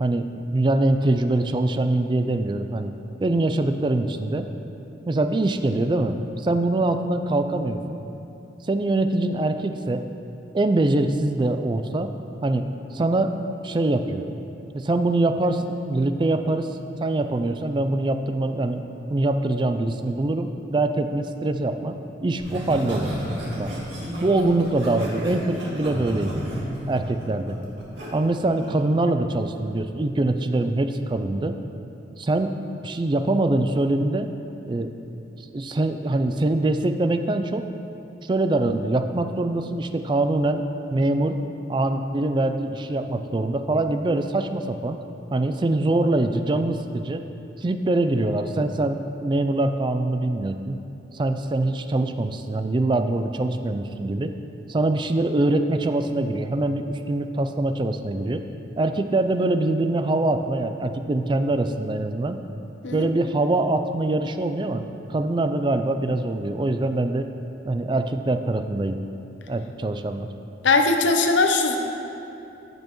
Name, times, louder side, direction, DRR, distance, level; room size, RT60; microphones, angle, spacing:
voice 1, 0.0-2.9 3.2-4.5 5.1-7.8 8.7-10.1 10.5-12.1 12.4-12.7 12.9-14.3 14.7-16.7 17.0-18.8 19.1-23.1 23.6-23.7 24.2-26.4 26.9-27.6 28.1-31.6 32.2-34.3 34.7-34.9 35.5-37.6 38.2-40.6 40.9-41.4 41.7-45.0 45.3-47.2 47.6-50.8 51.1-54.3 54.7-58.4 58.8-62.4 62.9-64.8 65.1-67.3 67.6-69.0 69.5-70.3, right 2 dB, 25° right, 8 dB, 0.3 m, -23 dB
Laughter, 22.4-28.1 28.5-28.8, equal, 75° right, 2.0 m, -32 dB
voice 2, 70.6-71.8, left 3 dB, 80° left, 5 dB, 0.7 m, -19 dB
15.0 x 5.4 x 3.1 m, 2.9 s
head